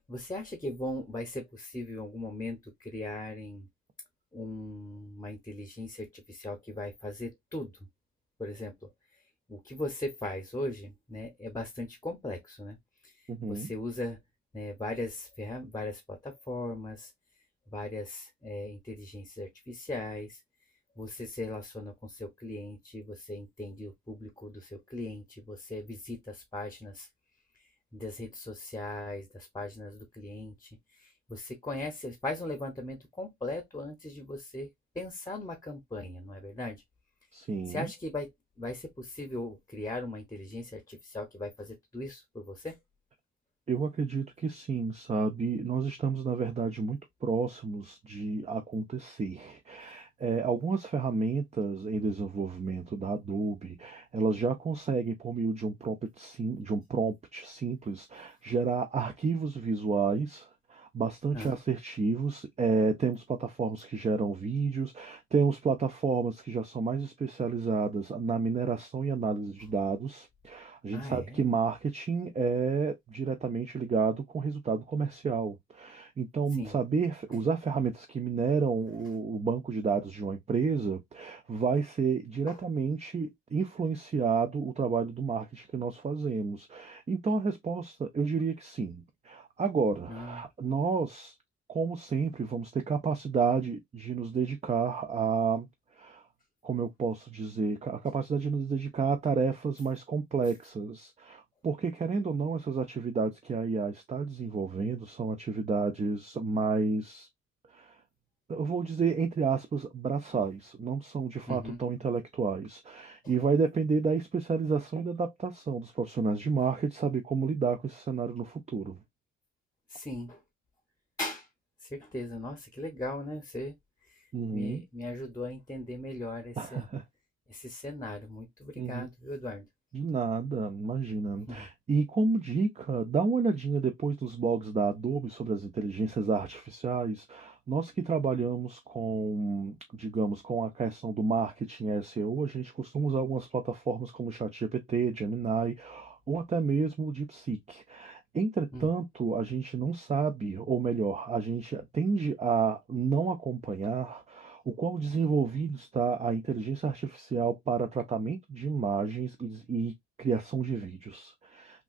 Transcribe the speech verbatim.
Você acha que vão, vai ser possível em algum momento criarem um- uma inteligência artificial que vai fazer tudo? Por exemplo, o que você faz hoje, né, é bastante complexo, né? Uhum. Você usa, né, várias, ferra- várias plataformas, várias é, inteligências artificiais, você se relaciona com seu cliente, você entende o público do seu cliente, você visita as páginas das redes sociais, das páginas do cliente, você conhece, faz um levantamento completo antes de você pensar numa campanha, não é verdade? Você Sim. acha que vai, vai ser possível criar uma inteligência artificial que vai fazer tudo isso por você? Eu acredito que sim, sabe? Nós estamos, na verdade, muito próximos de acontecer. É, algumas ferramentas em desenvolvimento da Adobe, elas já conseguem, por meio de um prompt, sim- de um prompt simples, gerar arquivos visuais bastante Ah, assertivos. É, temos plataformas que geram vídeos, temos plataformas que já são mais especializadas na mineração e análise de dados. A gente ah, sabe que é? marketing é diretamente ligado com resultado comercial. Então, Sim. saber usar ferramentas que mineram o, o banco de dados de uma empresa vai ser diretamente influenciado o trabalho do marketing que nós fazemos. Então, a resposta, eu diria que sim. Agora, Ah, nós, como sempre, vamos ter capacidade de nos dedicar a, como eu posso dizer, a capacidade de nos dedicar a tarefas mais complexas. Porque, querendo ou não, essas atividades que a I A está desenvolvendo são atividades mais, eu vou dizer, entre aspas, braçais, não são de fato uhum, tão intelectuais. E vai depender da especialização e da adaptação dos profissionais de marketing saber como lidar com esse cenário no futuro. sim, certeza. Nossa, que legal, né? Você Uhum, me, me ajudou a entender melhor esse, esse cenário. Muito uhum. obrigado, viu, Eduardo? De nada, imagina. E como dica, dá uma olhadinha depois nos blogs da Adobe sobre as inteligências artificiais. Nós que trabalhamos com, digamos, com a questão do marketing S E O, a gente costuma usar algumas plataformas como o ChatGPT, Gemini ou até mesmo o DeepSeek. Hum, Entretanto, a gente não sabe, ou melhor, a gente tende a não acompanhar o quão desenvolvido está a inteligência artificial para tratamento de imagens e, e criação de vídeos.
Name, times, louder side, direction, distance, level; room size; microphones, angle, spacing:
voice 1, 0.1-3.7 4.3-7.9 8.4-9.2 9.5-12.8 13.0-14.2 14.5-17.1 17.7-20.4 21.0-27.1 27.6-36.8 37.7-42.8 49.8-50.0 61.3-61.6 70.9-71.4 76.6-76.7 82.5-82.6 90.1-90.5 111.5-111.8 119.9-120.4 121.2-121.5 121.8-123.8 124.1-124.3 124.5-126.9 127.5-129.7 131.5-131.7 148.7-148.9, left 1 dB, 10° left, 0.8 m, -39 dB
voice 2, 13.3-13.7 37.3-37.9 43.7-91.3 91.7-95.7 96.0-96.2 96.6-107.3 107.7-108.0 108.5-119.0 124.3-124.8 126.6-127.0 128.8-129.1 129.9-161.8, right 5 dB, 25° right, 0.5 m, -30 dB
3.6 x 2.4 x 2.4 m
cardioid pair, 90°, 30 cm